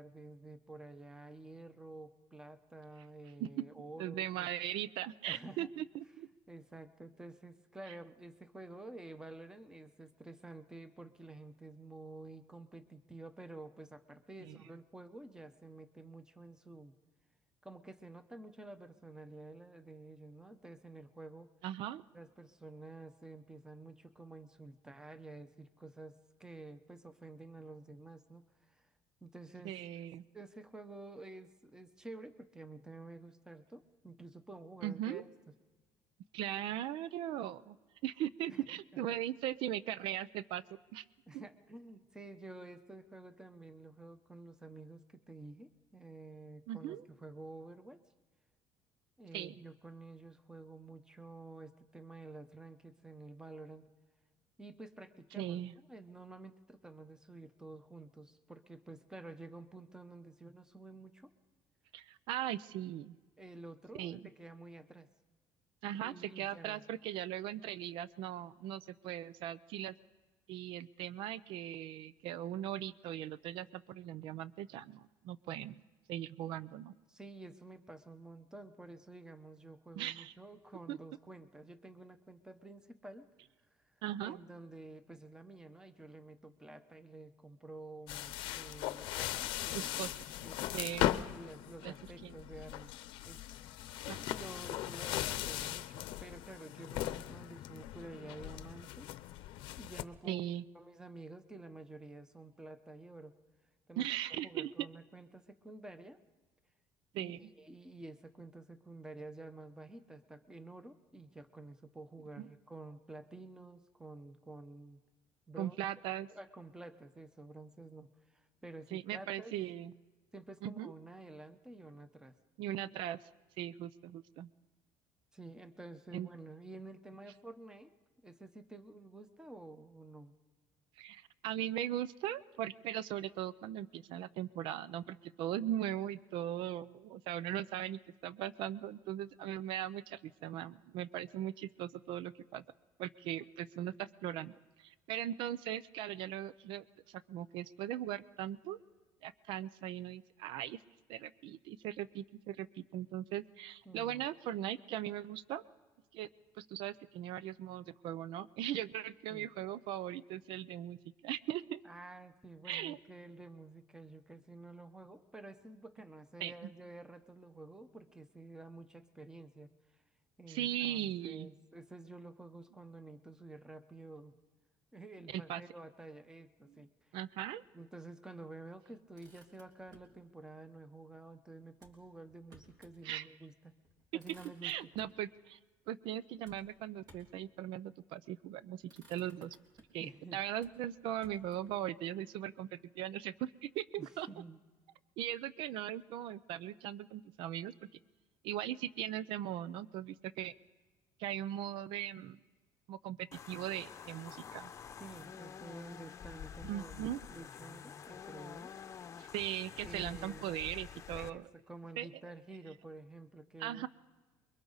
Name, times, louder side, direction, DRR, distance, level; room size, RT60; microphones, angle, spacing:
voice 1, 0.0-4.5 5.3-5.7 6.5-16.9 17.6-21.5 22.1-28.9 29.2-29.8 30.3-35.3 38.5-38.8 41.3-48.0 49.2-53.8 54.6-61.3 63.4-65.1 66.0-66.8 77.1-83.3 84.2-90.9 91.3-92.9 93.2-93.5 94.2-99.1 99.8-100.4 100.7-103.4 103.9-104.1 104.4-106.2 107.2-115.0 115.5-115.8 116.3-119.5 120.3-122.3 125.3-127.9 128.2-130.3 153.9-154.2 159.3-159.5 161.8-169.7 170.4-174.3 174.9-176.9 177.7-183.7 184.1-184.9 190.0-190.4 194.0-194.6 205.0-208.7 209.8-210.5 211.2-213.9, right 2 dB, 10° right, 10 dB, 0.9 m, -51 dB
voice 2, 4.0-6.3 7.9-8.0 14.4-14.6 21.6-22.0 29.6-30.3 34.8-35.2 36.3-37.8 38.0-40.6 40.9-41.0 41.3-41.5 46.7-47.0 49.3-49.5 55.4-55.7 61.9-63.2 64.0-64.2 65.8-69.9 70.5-75.8 76.1-76.9 80.0-80.3 80.9-81.0 84.0-84.4 89.7-90.2 90.7-91.2 91.8-91.9 92.2-92.3 94.1-94.2 100.3-100.6 104.0-104.7 107.1-107.4 112.4-112.5 115.6-116.3 118.9-119.9 120.6-120.9 122.6-123.2 123.6-124.5 126.1-126.3 131.0-142.6 143.0-148.8 149.2-150.8 151.1-155.6 156.1-156.3 156.6-161.0 161.2-161.8 162.6-163.0 166.4-166.7 170.5-171.5 175.3-175.6 177.1-177.6 183.0-183.3 184.6-185.6 185.9-189.6 189.9-194.3 195.2-197.7 198.4-200.5 201.2-202.4 202.9-204.7 206.6-207.2 209.2-211.4 212.0-212.1 213.6-213.9, right 12 dB, 75° right, 18 dB, 0.6 m, -39 dB
sound 1, 88.1-100.0, left 14 dB, 75° left, 0.8 m, -39 dB
Motor vehicle (road), 179.1-180.2 181.7-183.0 183.4-183.5 183.8-185.2 186.4-187.4 188.3-188.5 188.8-190.1 190.6-191.8, right 2 dB, 50° right, 3.5 m, -62 dB
sound 2, 203.3-211.3, left 8 dB, 35° left, 0.8 m, -49 dB
28.5 x 22.5 x 4.0 m, 1.3 s
cardioid pair, 135°, 9 cm